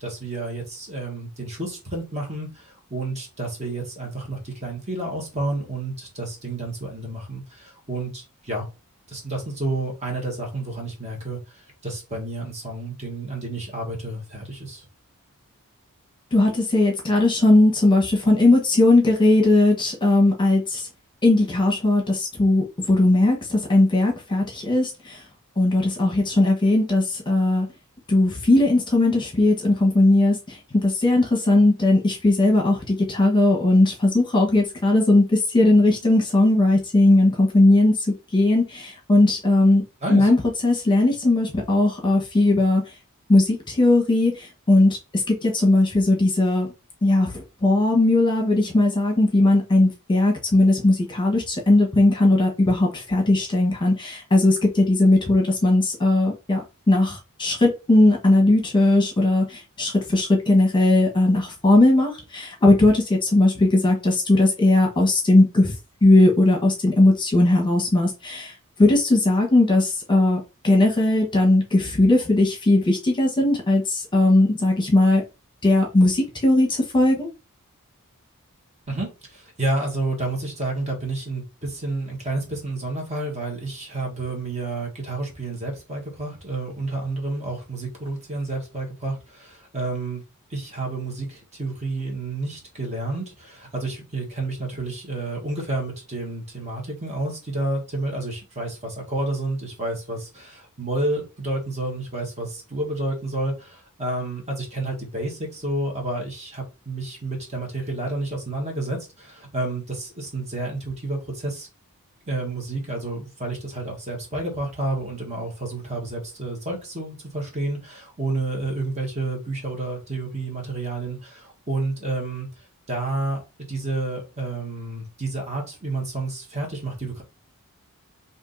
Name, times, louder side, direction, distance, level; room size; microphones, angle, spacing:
voice 1, 0.0-8.7 9.1-14.9 40.0-40.3 78.9-90.2 90.5-111.7 112.3-123.4 123.7-127.2, right 2 dB, 30° right, 1.3 m, -30 dB
voice 2, 16.3-20.9 21.2-25.2 25.6-27.7 28.1-37.9 38.3-39.8 40.1-42.8 43.3-46.7 47.0-56.6 56.9-65.7 66.0-68.5 68.8-75.2 75.6-77.3, left 2 dB, 20° left, 1.0 m, -18 dB
3.5 x 2.7 x 3.8 m
head